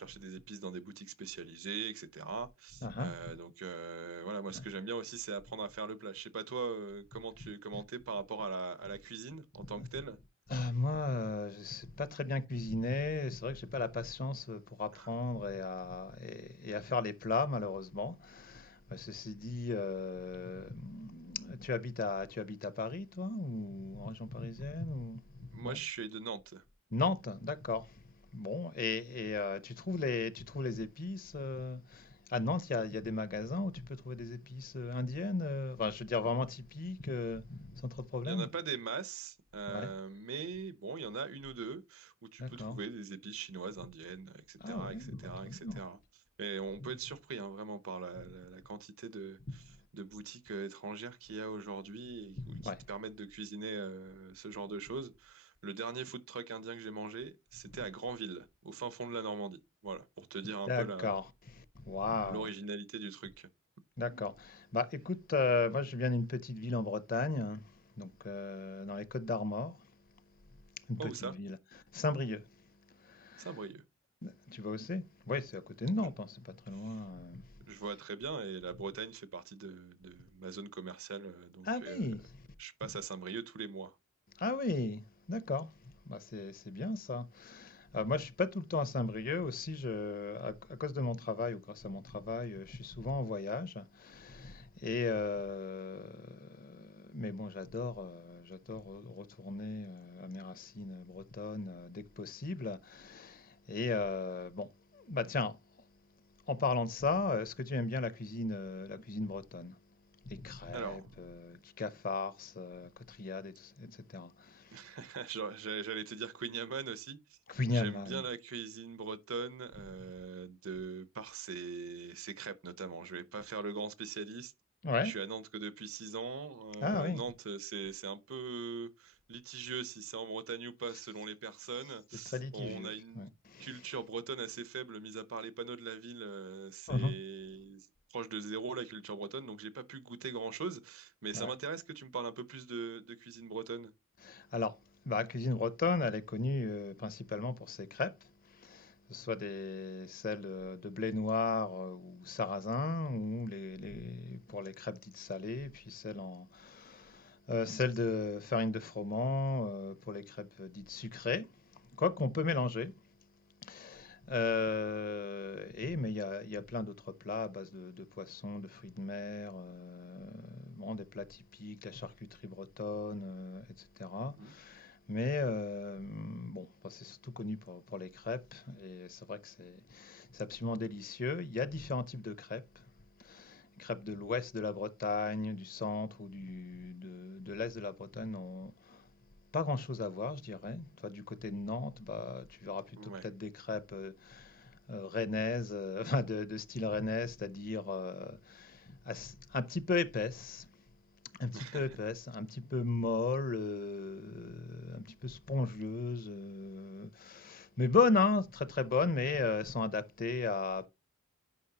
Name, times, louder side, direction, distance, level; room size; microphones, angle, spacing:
voice 1, 0.0-10.2 14.9-15.1 24.6-24.7 25.5-26.6 38.2-45.0 45.2-46.0 46.4-49.6 49.9-52.6 52.9-61.2 62.2-63.5 71.0-71.3 73.4-73.8 76.0-76.1 76.8-77.0 77.7-82.1 82.6-83.9 110.7-111.2 114.7-117.2 117.7-124.5 125.0-133.3 133.6-137.8 138.1-143.9 174.2-174.5 193.0-193.3 201.5-201.8, right 5 dB, 80° right, 0.8 m, -41 dB
voice 2, 2.8-3.2 4.5-4.6 7.7-7.8 9.6-9.9 10.5-25.8 26.9-28.0 28.3-38.5 39.7-39.9 42.4-42.8 44.6-45.8 46.8-46.9 49.5-49.6 52.4-52.8 60.7-61.2 61.5-62.4 64.0-69.9 70.9-71.6 71.9-72.4 72.9-73.5 74.2-77.5 81.7-82.2 82.8-82.9 84.4-105.9 106.5-109.8 110.3-114.9 117.5-118.3 124.8-125.1 126.8-127.2 132.3-132.9 133.1-133.7 136.9-137.1 141.4-141.5 144.2-144.8 145.0-162.9 163.6-182.9 183.2-189.1 189.5-200.8 201.4-210.9, left 3 dB, 45° left, 0.6 m, -36 dB
9.8 x 5.4 x 2.8 m
head